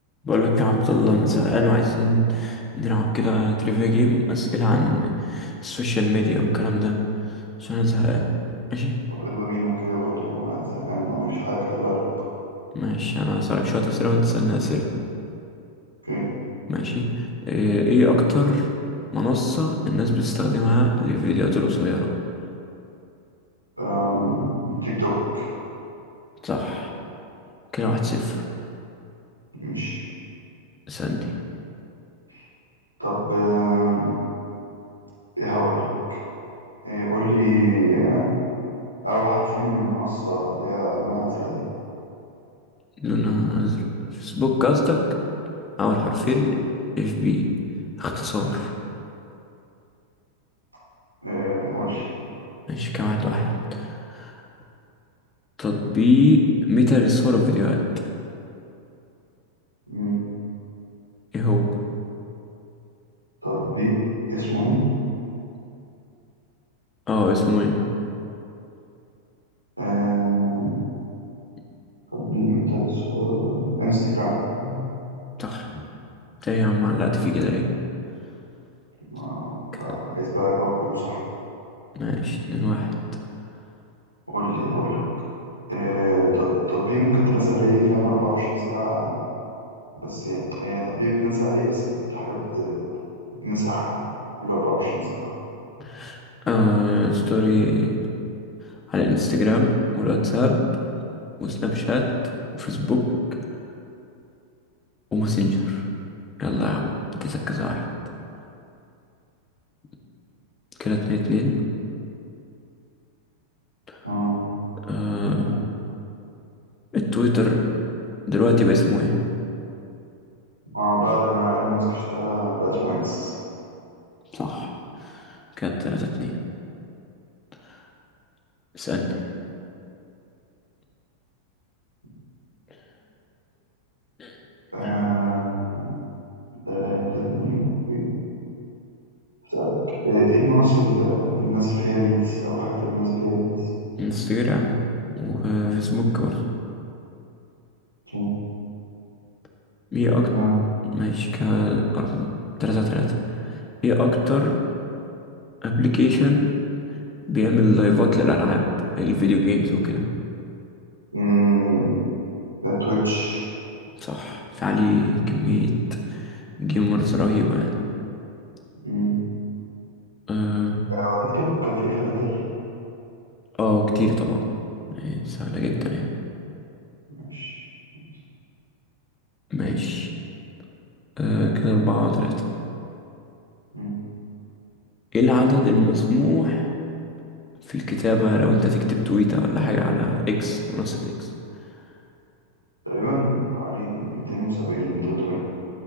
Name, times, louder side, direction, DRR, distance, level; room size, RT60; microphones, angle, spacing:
voice 1, 0.2-7.0 7.3-8.3 8.7-8.9 12.7-14.9 16.7-18.7 19.1-22.1 26.4-26.9 27.7-28.4 30.9-31.3 43.0-43.9 44.2-45.0 45.8-46.6 47.0-47.5 48.0-48.7 52.7-53.9 54.1-54.3 55.6-57.8 61.3-61.7 67.1-67.8 74.6-74.9 75.4-75.9 76.4-77.6 82.0-82.9 95.8-96.2 96.5-98.0 98.9-100.6 101.4-102.1 102.5-103.0 105.1-105.8 106.4-107.8 110.8-111.6 114.9-115.5 116.9-117.6 118.3-119.2 124.3-124.7 125.0-125.3 125.6-126.4 128.7-129.1 134.2-134.3 134.8-134.9 144.0-144.8 145.2-146.4 149.9-150.3 150.9-152.3 152.6-153.1 153.8-154.6 155.6-156.5 157.3-158.7 159.0-160.1 164.0-165.7 166.1-167.7 170.3-170.8 173.6-174.4 174.9-176.1 179.5-180.1 181.2-182.3 185.1-186.7 187.7-191.3, left 2 dB, 20° left, 0 dB, 1.7 m, -22 dB
voice 2, 9.1-12.0 16.0-16.3 23.8-25.5 29.5-30.0 32.3-32.4 33.0-34.1 35.4-36.2 36.8-38.3 39.0-41.6 46.2-46.3 51.2-52.1 59.9-60.2 63.4-64.0 64.3-64.8 69.8-70.7 72.1-74.4 79.1-81.2 84.3-85.0 85.7-89.2 90.0-92.7 93.4-94.1 94.4-95.3 114.0-114.4 115.4-115.5 120.7-123.4 134.7-135.9 136.7-138.1 139.5-143.7 148.1-148.3 150.3-150.5 161.1-161.9 162.6-163.5 168.8-169.2 170.9-172.4 177.3-177.6 183.7-184.0 192.8-195.4, equal, 85° right, -6 dB, 2.9 m, -23 dB
19.5 x 8.9 x 3.0 m, 2.6 s
figure-of-eight pair, 90°, 0 cm